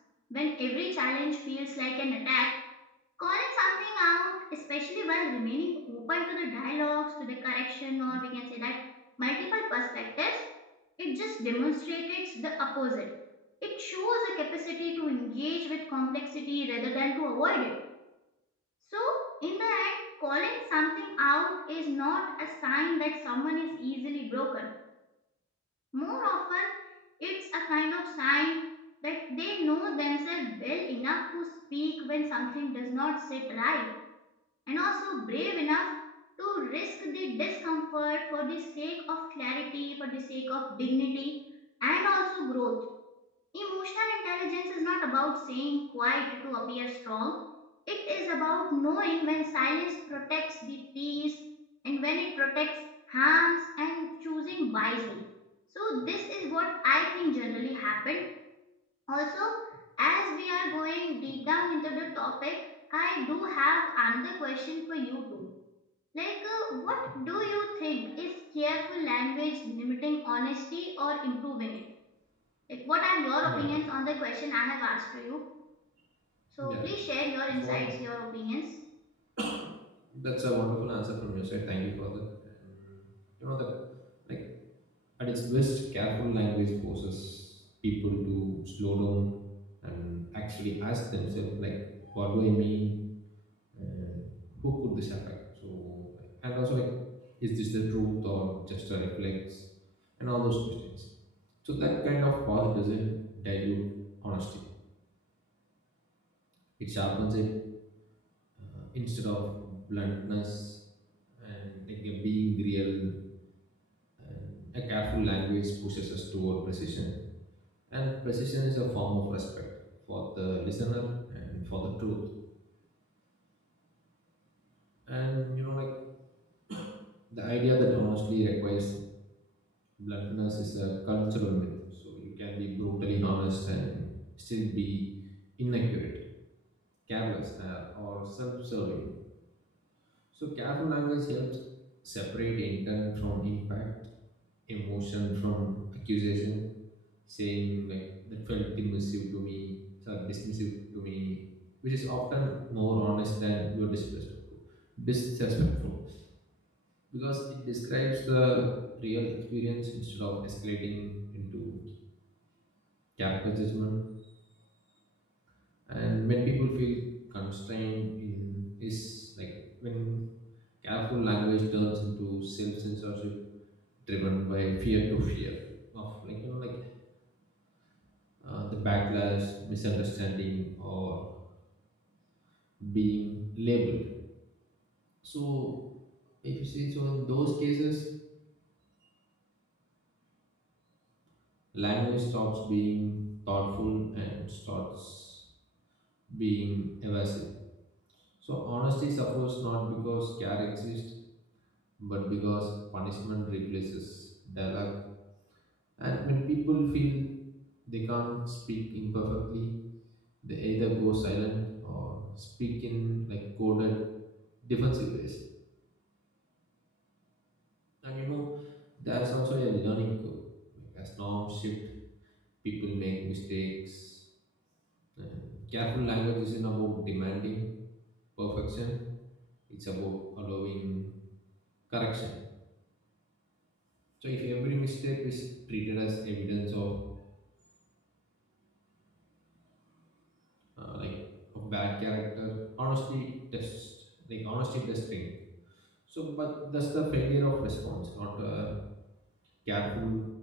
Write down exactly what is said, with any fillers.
When every challenge feels like an attack, calling something out, especially while remaining open to the dialogues, to the correction, or we can say that multiple perspectives, it just demonstrates the opposite. It shows a capacity to engage with complexity rather than to avoid it. So, in the end, calling something out is not a sign that someone is easily broken. More often, it's a kind of sign that they know themselves well enough to speak when something does not sit right, and also brave enough to risk the discomfort for the sake of clarity, for the sake of dignity, and also growth. Emotional intelligence is not about saying quiet to appear strong. It is about knowing when silence protects the peace and when it protects harms and choosing wisely. So, this is what I think generally happened. Also, as we are going deep down into the topic, I do have another question for you too. Like, uh, what do you think is careful language limiting honesty or improving it? Like, what are your Yeah, opinions on the question I have asked to you? So, yeah. please share your So insights, your opinions. that's a wonderful answer from your side. Thank you for that. And you know that, like, at its best, careful language forces people to slow down and actually ask themselves, like, what do I mean, and who could this affect? So, like, and also, like, is this the truth or just a reflex, and all those questions. So that kind of pause doesn't dilute honesty; it sharpens it uh, instead of bluntness and like a being real, and a careful language pushes us toward precision, and precision is a form of respect for the listener and for the truth. And you know, like, the idea that honestly requires bluntness is a cultural myth, so you can be brutally honest and still be inaccurate, careless, uh, or self-serving. So careful language helps separate intent from impact, emotion from accusation. Saying like that felt dismissive to me, sorry, dismissive to me, which is often more honest than you're disrespectful. Disrespectful because it describes the real experience instead of escalating into character judgment. And when people feel constrained in is like when careful language turns into self censorship driven by fear to fear of, like, you know, like uh, the backlash, misunderstanding, or being labeled. So, if you see, so in those cases, language stops being thoughtful and starts being evasive. So, honesty suffers not because care exists, but because punishment replaces dialogue. And when people feel they can't speak imperfectly, they either go silent or speak in like coded defensive ways. And you know, there's also a learning curve. Like as norms shift, people make mistakes. And careful language isn't about demanding perfection; it's about allowing correction. So if every misstep is treated as evidence of uh, like of bad character, honesty does like honesty does shrink. So, but that's the failure of response, not a careful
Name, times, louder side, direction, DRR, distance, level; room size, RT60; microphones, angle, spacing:
voice 1, 0.3-2.6 3.2-8.8 9.2-10.4 11.0-13.1 13.6-17.7 18.9-24.7 25.9-26.7 27.2-28.6 29.0-33.9 34.7-36.0 36.4-41.4 41.8-42.8 43.5-47.4 47.9-51.3 51.8-52.8 53.1-55.2 55.7-58.3 59.1-59.6 60.0-62.6 62.9-65.5 66.1-71.8 72.7-75.4 76.6-78.7, left 2 dB, 25° left, -10 dB, 2.0 m, -31 dB
voice 2, 79.4-79.7 80.1-82.2 82.6-83.0 83.4-83.7 84.3-84.4 85.2-89.3 89.8-91.7 92.0-92.9 93.8-95.3 95.6-96.1 96.4-96.9 97.4-99.6 100.2-101.0 101.6-103.9 104.2-104.6 106.8-107.5 108.6-110.8 111.4-113.1 114.2-117.1 117.9-119.6 120.1-122.2 125.1-125.9 126.7-127.0 127.3-128.9 130.0-134.1 134.4-135.0 135.6-136.1 137.1-139.1 140.3-141.5 142.0-143.9 144.7-146.6 147.3-149.7 150.1-151.4 151.8-154.2 155.0-156.2 157.1-161.8 163.2-164.0 165.9-167.0 167.3-169.5 169.8-170.2 170.8-173.4 174.1-175.6 175.9-176.7 178.4-181.2 182.8-184.1 185.2-185.7 186.4-188.1 191.7-193.2 193.5-195.4 196.3-197.4 198.4-201.0 202.0-204.9 206.0-207.3 207.9-209.7 210.4-214.0 214.6-215.4 218.0-218.4 219.0-220.4 220.9-221.8 222.6-224.2 225.2-227.7 228.4-229.0 229.8-231.1 231.9-232.4 234.2-237.0 240.8-241.1 241.5-243.9 244.3-245.3 246.1-248.7 249.7-250.2, right 1 dB, 60° right, -4 dB, 2.4 m, -32 dB
12.5 x 12.0 x 2.5 m, 0.96 s
head